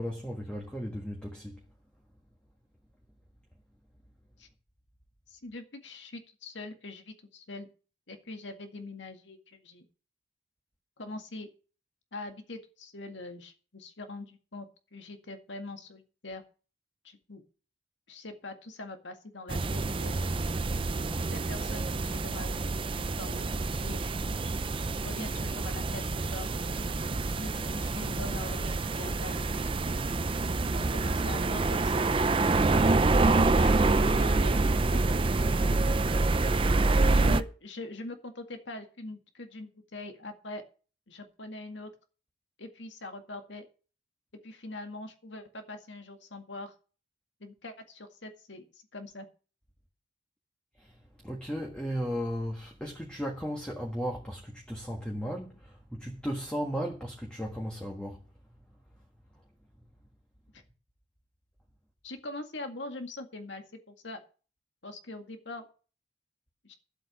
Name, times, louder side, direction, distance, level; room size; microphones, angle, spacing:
voice 1, 0.0-1.6 50.8-58.2, equal, 5° left, 1.6 m, -36 dB
voice 2, 5.3-7.7 8.1-9.8 11.0-11.5 12.1-16.4 17.0-17.4 18.1-20.2 21.1-23.5 23.8-24.2 25.0-26.5 27.4-29.4 30.8-32.1 33.4-34.6 34.9-35.1 37.1-40.6 41.1-41.9 42.6-43.7 44.4-46.7 47.4-49.3 60.5-60.6 62.0-64.2 64.8-65.7 66.6-66.7, left 2 dB, 75° left, 2.0 m, -43 dB
sound 1, 19.5-37.4, right 3 dB, 30° right, 0.5 m, -27 dB
11.5 x 7.9 x 6.2 m
head